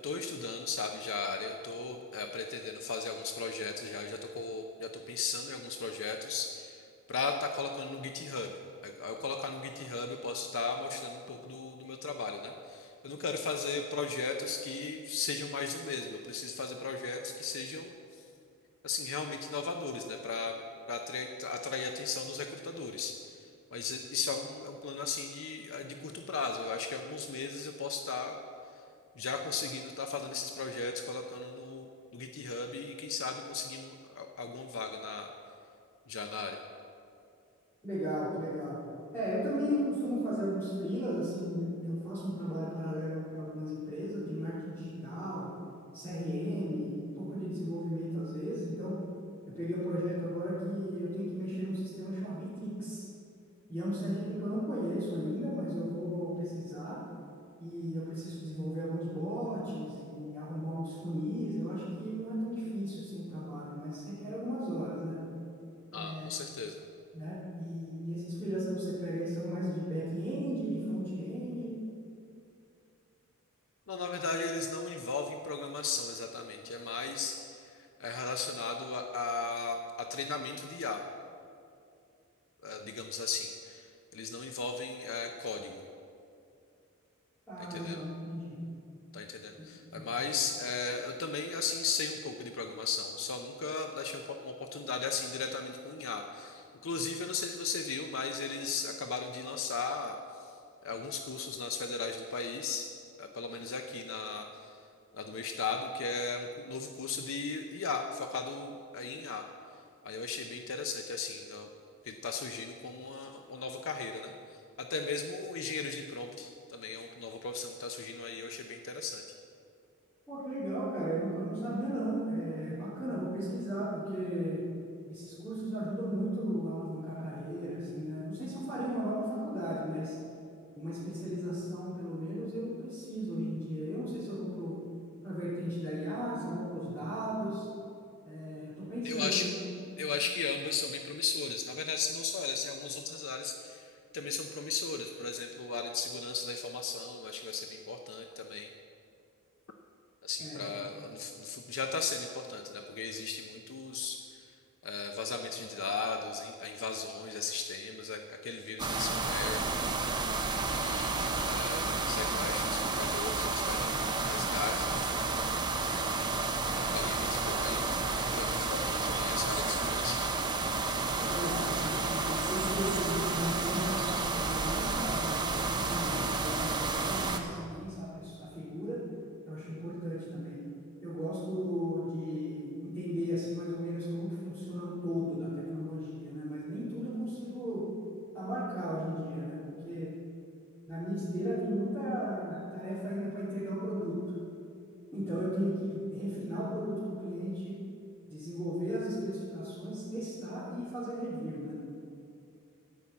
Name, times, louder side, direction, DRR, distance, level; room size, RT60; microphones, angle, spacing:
voice 1, 0.0-8.6 8.8-18.2 18.8-20.6 20.9-28.4 29.2-35.3 36.1-36.6 65.9-66.8 73.9-81.0 82.6-85.8 87.7-88.0 89.1-102.9 103.2-104.8 105.1-109.5 110.0-111.7 112.0-119.2 139.0-139.5 140.0-148.7 150.2-154.5 154.8-160.1 160.8-165.0 166.7-167.8 168.1-170.2, left 5 dB, 65° left, 5 dB, 0.6 m, -36 dB
voice 2, 37.8-38.8 39.1-45.5 45.9-49.0 49.5-53.0 53.7-57.0 57.6-65.2 65.9-66.3 67.1-71.8 87.5-88.6 89.9-90.0 120.3-124.6 125.1-130.2 130.7-134.8 135.2-137.7 138.2-139.4 150.4-150.6 165.9-166.1 166.6-166.9 171.1-179.0 179.4-180.6 181.0-187.9 188.3-190.1 190.9-194.3 195.1-197.8 198.3-201.7, equal, 10° left, -12 dB, 3.3 m, -36 dB
sound 1, 158.8-177.4, right 3 dB, 20° right, 0.7 m, -31 dB
13.0 x 5.5 x 8.5 m, 2.5 s
head